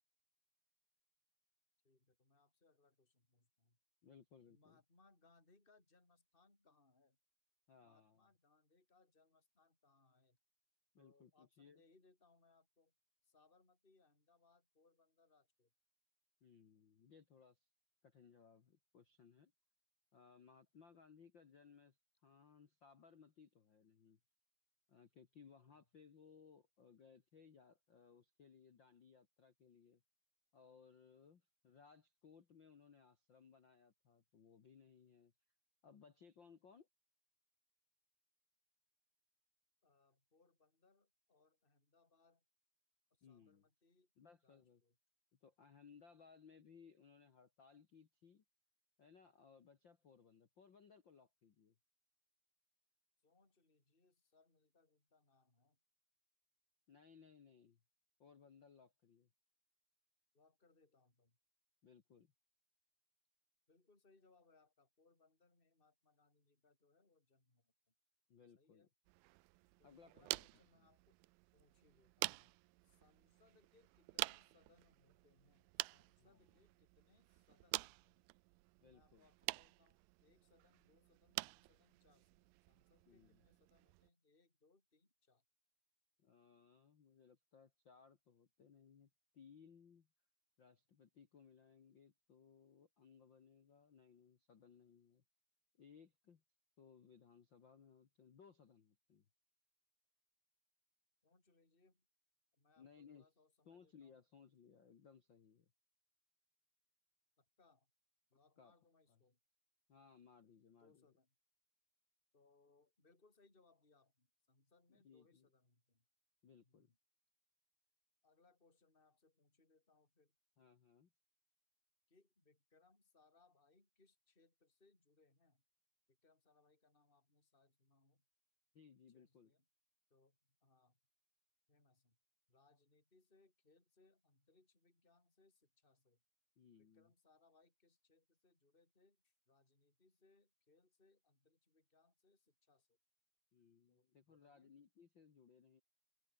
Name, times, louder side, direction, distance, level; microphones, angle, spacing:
voice 1, 1.8-3.8 4.5-7.2 7.8-10.4 11.0-12.9 13.2-15.7 25.6-25.8 39.8-42.4 43.1-44.1 44.4-45.0 53.2-55.8 60.3-61.4 63.7-67.9 68.5-68.9 69.8-71.1 71.5-72.5 72.8-78.2 78.8-85.4 101.2-102.1 102.5-104.2 107.4-107.9 108.3-109.4 110.8-111.3 112.3-116.0 116.6-117.0 118.2-120.3 122.1-125.6 126.1-128.2 129.1-129.6 130.1-131.0 131.7-132.2 132.5-136.2 136.8-143.0 143.9-144.8, left 3 dB, 10° left, 4.9 m, -74 dB
voice 2, 4.0-4.8 7.7-8.3 10.9-11.8 16.4-17.7 18.0-19.5 20.1-24.2 24.9-30.0 30.5-35.3 35.8-36.9 43.2-43.6 44.2-44.8 45.4-48.4 49.0-51.7 56.9-57.8 58.2-59.3 61.8-62.3 68.3-68.9 69.8-70.4 70.7-70.9 76.2-76.4 78.8-79.3 83.1-83.4 86.2-90.1 90.6-95.2 95.8-96.4 96.8-99.2 102.8-103.3 103.6-105.7 108.6-108.7 109.1-109.2 109.9-111.1 114.9-115.5 116.4-116.9 120.6-121.1 128.7-129.5 136.6-137.1 143.5-145.8, left 6 dB, 70° left, 1.1 m, -64 dB
sound 1, 69.1-84.1, right 23 dB, 90° right, 2.1 m, -48 dB
omnidirectional pair, 4.7 m